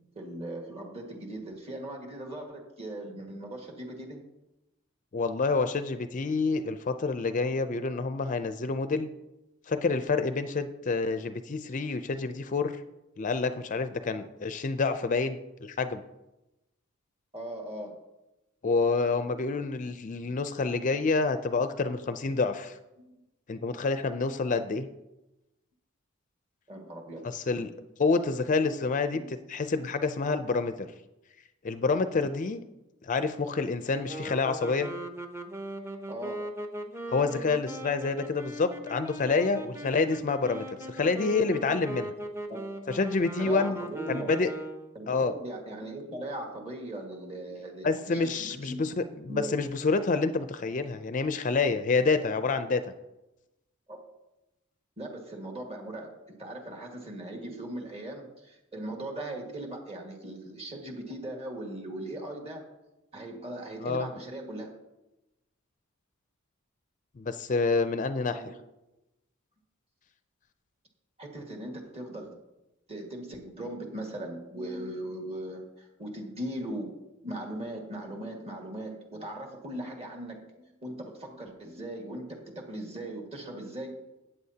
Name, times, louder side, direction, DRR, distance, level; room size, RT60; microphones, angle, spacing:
voice 1, 0.2-4.2 17.3-18.0 23.0-23.1 26.7-27.3 29.1-29.3 36.1-36.5 42.5-42.7 43.4-44.4 45.0-48.8 49.3-49.6 53.9-54.0 55.0-62.7 63.1-64.7 68.4-68.5 71.2-72.4 72.9-76.9 77.2-83.9, right 1 dB, 30° right, 1 dB, 1.7 m, -39 dB
voice 2, 5.1-9.1 9.7-12.7 13.2-16.0 18.6-22.8 23.5-24.9 27.2-27.7 28.0-30.9 31.6-32.6 33.1-34.9 37.1-42.1 42.9-43.8 44.1-44.5 45.1-45.3 47.8-52.9 63.8-64.1 67.2-68.4, left 4 dB, 40° left, 10 dB, 0.4 m, -28 dB
sound 1, 34.0-45.0, right 1 dB, 10° right, 0.7 m, -39 dB
14.5 x 8.9 x 2.8 m, 0.97 s
head